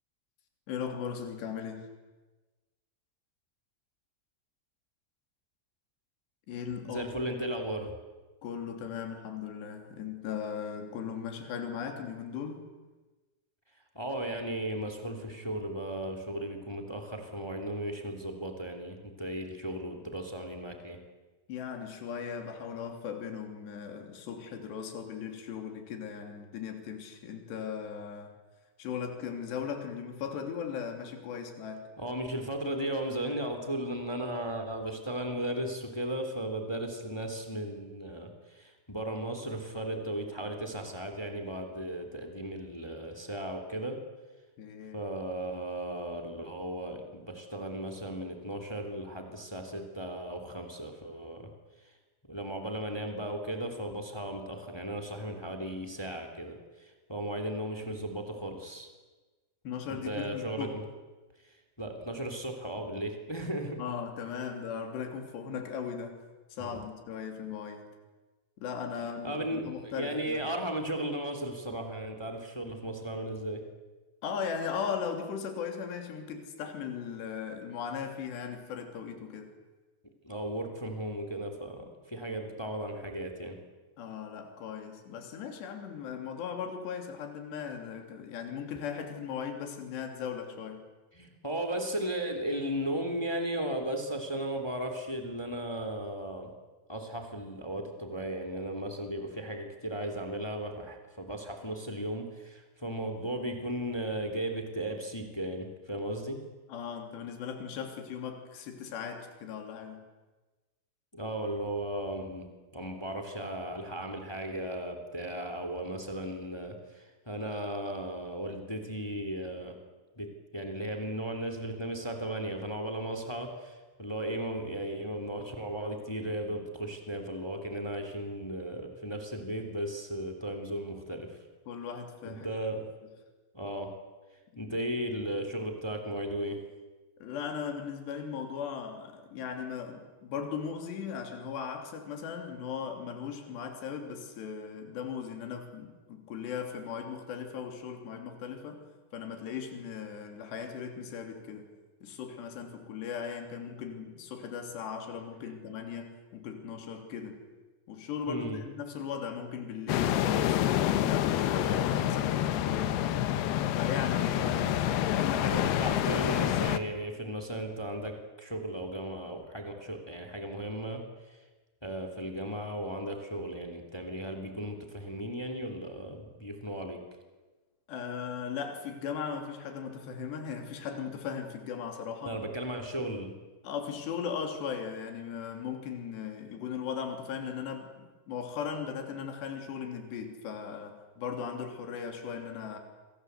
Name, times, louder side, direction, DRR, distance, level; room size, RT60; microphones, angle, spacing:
voice 1, 0.7-1.9 6.5-7.1 8.4-12.6 21.5-28.3 28.8-31.9 44.6-45.0 59.6-60.8 63.8-66.1 66.5-67.9 68.6-70.5 74.2-79.5 84.0-90.9 106.7-110.0 131.7-132.5 134.5-134.7 137.2-148.8 149.1-151.7 152.0-157.4 157.9-163.3 163.8-166.4 177.9-182.4 183.6-192.8, left 7 dB, 60° left, 5 dB, 5.0 m, -38 dB
voice 2, 6.9-7.9 13.9-21.0 32.0-44.0 44.9-51.5 52.3-58.9 59.9-60.8 61.8-63.8 66.6-66.8 69.0-73.6 80.2-83.6 91.1-96.5 96.9-106.4 111.1-119.7 120.2-131.3 132.2-132.9 133.5-133.9 134.5-136.6 158.3-158.6 165.4-171.0 171.3-171.4 171.8-177.0 182.2-183.3, right 1 dB, 10° left, 5 dB, 1.5 m, -36 dB
sound 1, 159.9-166.8, left 12 dB, 75° left, 2.4 m, -27 dB
29.0 x 24.0 x 8.2 m, 1.2 s
omnidirectional pair, 5.9 m